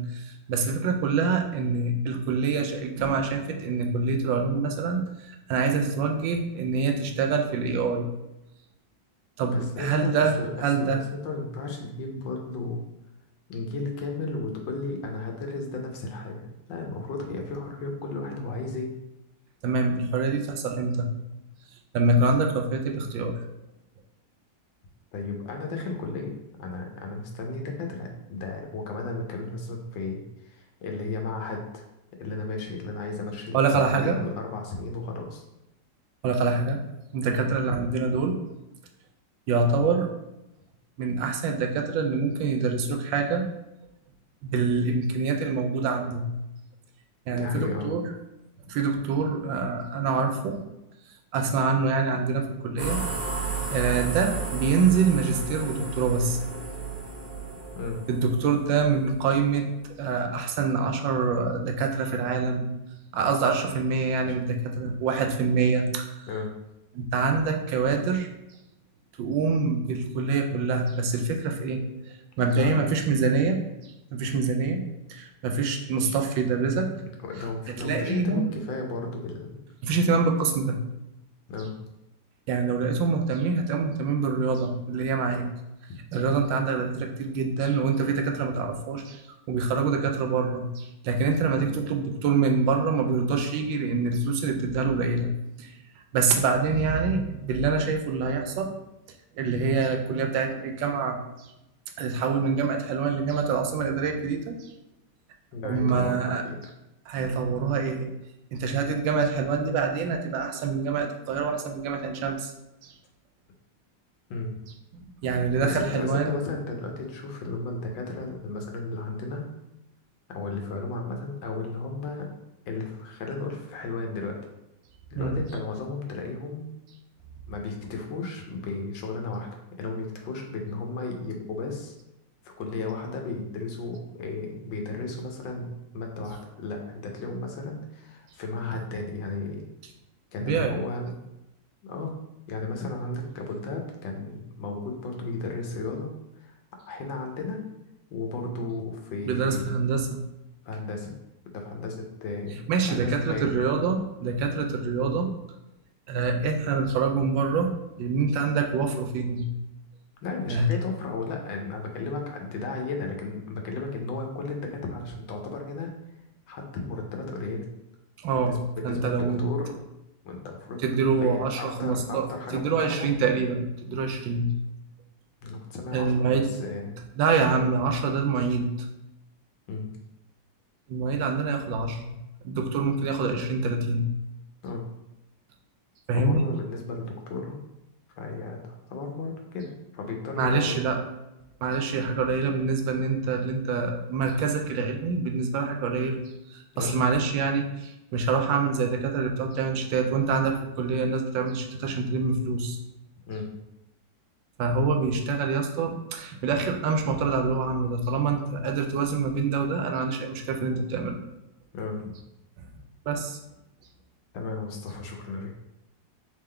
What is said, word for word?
بس الفكرة كلها إن الكلية ش- الجامعة شافت إن كلية العلوم مثلا أنا عايزة تتوجه إن هي تشتغل في ال إيه آي. طب بس هل انت ده بس هل بس ده انت مينفعش تجيب برضه جيل كامل وتقولي انا هدرس ده نفس الحاجة. لا، المفروض هي في حرية كل واحد هو عايز ايه. تمام؟ الحرية دي تحصل إمتى؟ لما يكون عندك رفاهية الاختيار. طيب انا داخل كلية، انا انا مستني دكاترة ده، وكمان انا بتكلم مثلا في اللي هي معهد، اللي انا ماشي اللي انا عايز امشي أقول لك على سنتين حاجة اربع سنين وخلاص. أقول لك على حاجة الدكاترة اللي عندنا دول يعتبر من أحسن الدكاترة اللي ممكن يدرسوا لك حاجة بالإمكانيات الموجودة عندهم. يعني في يعني اه. دكتور في دكتور آه، أنا عارفه، أسمع عنه يعني عندنا في الكلية. آه، ده بينزل ماجستير ودكتوراه بس. مم. الدكتور ده من قائمة آه، أحسن عشر دكاترة في العالم. قصدي عشرة في المية يعني من الدكاترة، واحد في المية. اه. أنت عندك كوادر تقوم بالكلية كلها، بس الفكرة في إيه؟ مبدئيا صح. مفيش ميزانية. مفيش ميزانية. مفيش مصطف يدرسك. لو في لو مفيش اهتمام هتلاقيهم كفاية برضه بال مفيش اهتمام بالقسم ده. اه. يعني لو لقيتهم مهتمين هتلاقيهم مهتمين بالرياضة اللي هي معاك. الرياضة أنت عندك دكاترة كتير جدا، وأنت في دكاترة ما تعرفهاش وبيخرجوا دكاترة بره. لكن أنت لما تيجي تطلب دكتور من بره ما بيرضاش يجي لأن الفلوس اللي بتديها له قليلة. بس بعدين يعني باللي أنا شايفه اللي هيحصل، اللي هي الكلية بتاعت الجامعة هتتحول من جامعة حلوان لجامعة العاصمة الإدارية الجديدة. ده هيطوروها هما أكيد. هيطوروها إيه؟ أنت شهادة جامعة حلوان دي بعدين هتبقى أحسن من جامعة القاهرة وأحسن من جامعة عين شمس. مم. يعني اللي بس دخل بس انت حلوان. مثلا انت دلوقتي تشوف اللي هم الدكاترة اللي مثلا اللي عندنا، او اللي في علوم عامة، او اللي هم اللي في خلينا نقول في حلوان دلوقتي. دلوقتي مم. انت معظمهم تلاقيهم ما بيكتفوش بشغلانة واحدة، يعني ما بيكتفوش بان هم يبقوا بس في كلية واحدة بيدرسوا إيه، بيدرسوا مثلا مادة واحدة. لا، انت تلاقيهم مثلا في معهد تاني يعني. كان اللي طبيعي. هو اه، يعني مثلا عندك ابو الدهب كان موجود برضه بيدرس رياضة هنا عندنا، وبرضه في بيدرس في الهندسة. في هندسة. ده في هندسة ماشي، هندسة دكاترة باين. الرياضة دكاترة الرياضة آه إحنا بنخرجهم بره لأن أنت عندك وفر فيهم. لا، مش يعني حكاية أنت وفرة أو لأ، أنا بكلمك قد ده عينة، لكن بكلمك إن هو كل الدكاترة علشان تعتبر هنا حتى المرتبات قليلة. بالنسبة اه فأنت بالنسبة لو للدكتور، وأنت المفروض تديله عشرة أكتر خمستاشر، أكتر حاجة تديله عشرين مطلوبة. تقريبا، تديله عشرين. أنا كنت سامع عشرة المعيد. بس. لا يا عم، عشرة ده المعيد. مم. المعيد عندنا ياخد عشرة. الدكتور ممكن ياخد عشرين تلاتين. اه. فبرضه فاهمني؟ بالنسبة للدكتور فهي تعتبر برضه كده، فبيضطر معلش بقى. لا. معلش، هي حاجة قليلة بالنسبة إن أنت اللي أنت مركزك العلمي بالنسبة لك حاجة قليلة. اه. أصل معلش يعني مش هروح أعمل زي الدكاترة اللي بتقعد تعمل شتات، وأنت عندك في الكلية الناس بتعمل شتات عشان تلم فلوس. مم. فهو بيشتغل يا اسطى. من الآخر أنا مش معترض على اللي هو عامله ده، طالما أنت قادر توازن ما بين ده وده أنا ما عنديش أي مشكلة في اللي أنت بتعمله. اه. بس. تمام يا مصطفى، شكرا لك.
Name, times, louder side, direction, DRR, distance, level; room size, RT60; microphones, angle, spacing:
voice 1, 0.0-8.1 9.4-10.4 10.6-11.0 19.6-21.1 21.9-23.4 33.5-34.2 36.2-36.8 37.1-38.4 39.5-40.1 41.0-43.4 44.4-46.4 47.3-48.1 48.7-50.6 51.3-53.0 53.7-56.4 58.1-62.7 63.1-66.2 66.9-68.3 69.2-73.6 74.1-74.8 75.1-76.9 77.8-78.5 79.8-80.8 82.5-85.5 86.1-89.2 89.5-95.3 95.6-95.7 96.1-98.8 99.4-101.2 102.0-104.7 105.6-106.4 107.1-108.1 108.5-112.5 112.8-112.9 114.9-116.4 125.2-125.4 140.4-140.8 149.3-150.1 152.7-155.3 156.1-157.7 158.0-159.4 160.5-160.7 168.2-168.6 168.8-169.4 170.8-172.3 172.5-174.5 175.9-176.5 177.2-178.7 180.9-182.0 182.4-184.0 186.1-186.4 190.4-191.0 191.6-196.2 196.5-202.8 204.6-211.2 213.1-213.4, right 4 dB, 85° right, 4 dB, 1.3 m, -25 dB
voice 2, 9.5-12.8 13.5-18.9 25.1-26.3 26.6-31.8 32.2-35.4 37.3-37.5 47.3-47.9 57.7-58.0 64.2-64.6 66.3-66.5 72.5-72.9 77.2-79.6 81.5-81.7 85.9-86.0 91.5-91.7 105.5-106.6 114.3-114.6 115.6-119.5 120.3-122.3 122.6-124.4 125.1-126.6 127.5-129.5 129.8-131.9 132.4-139.6 140.3-141.2 141.8-142.1 142.5-146.1 146.4-146.5 146.8-147.6 148.1-149.7 150.6-151.1 151.5-153.6 160.2-165.9 166.5-167.7 168.3-169.7 170.2-170.8 171.1-173.1 175.4-177.0 179.7-180.0 184.6-184.9 186.1-187.6 188.2-190.9 196.7-197.0 203.3-203.6 211.7-212.0 214.3-215.5, left 3 dB, 80° left, 2 dB, 1.5 m, -34 dB
sound 1, 52.8-59.6, right 4 dB, 35° right, 0.9 m, -33 dB
3.6 x 3.5 x 3.3 m, 0.91 s
omnidirectional pair, 2.0 m